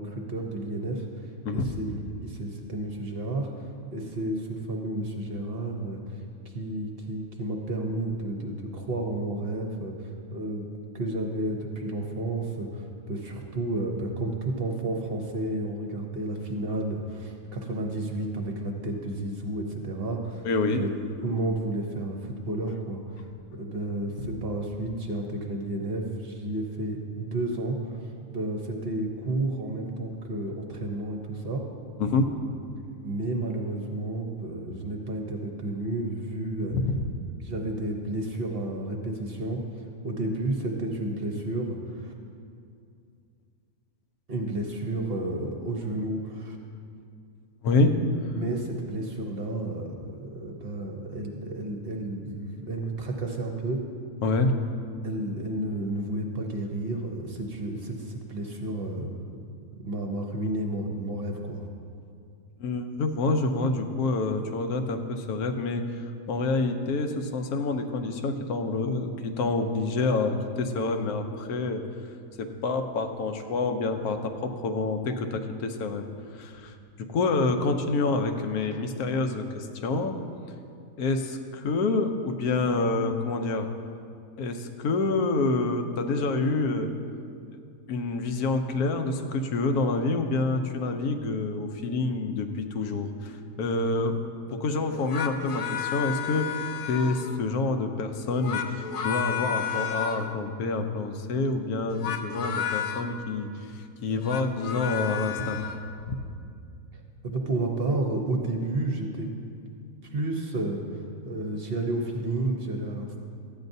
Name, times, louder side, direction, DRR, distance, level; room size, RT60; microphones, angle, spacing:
voice 1, 0.0-3.5 3.9-10.7 10.9-20.9 21.2-28.0 28.3-31.7 33.0-36.8 37.4-42.1 44.3-46.6 48.3-53.8 55.0-59.1 59.8-61.6 106.9-109.3 110.1-113.2, right 2 dB, 50° right, 2 dB, 0.8 m, -31 dB
voice 2, 20.4-20.8 32.0-32.3 36.7-37.0 47.6-48.0 54.2-54.6 62.6-71.8 72.4-76.1 76.3-80.2 81.0-83.7 84.4-86.9 87.9-105.6 106.1-106.2, left 3 dB, 90° left, 6 dB, 1.2 m, -27 dB
sound 1, 94.9-97.4 98.3-100.3 101.9-103.0 104.1-105.8, left 8 dB, 70° left, 1.0 m, -32 dB
13.5 x 8.7 x 2.7 m, 2.4 s
omnidirectional pair, 1.5 m